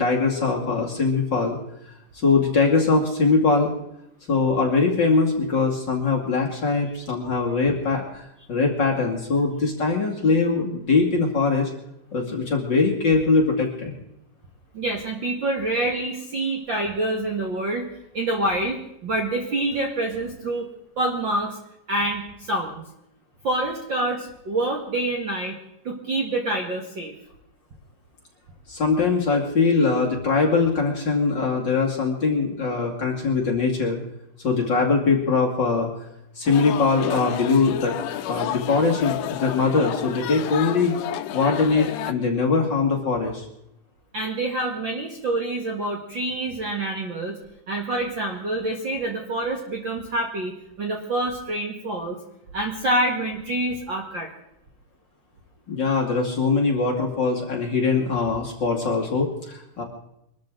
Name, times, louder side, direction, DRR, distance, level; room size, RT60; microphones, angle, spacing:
voice 1, 0.0-1.6 2.2-3.7 4.3-11.7 12.1-13.9 28.7-34.0 34.4-35.9 36.4-37.9 38.3-41.0 41.3-43.4 55.7-59.8, left 4 dB, 35° left, -1 dB, 2.8 m, -22 dB
voice 2, 14.7-17.9 18.1-20.7 21.0-21.6 21.9-22.8 23.4-25.6 25.8-27.1 44.1-47.4 47.7-52.2 52.5-54.3, right 2 dB, 45° right, 1 dB, 2.0 m, -26 dB
sound 1, 36.5-42.1, left 12 dB, 80° left, 2.3 m, -31 dB
24.5 x 13.0 x 3.8 m, 0.80 s
omnidirectional pair, 3.8 m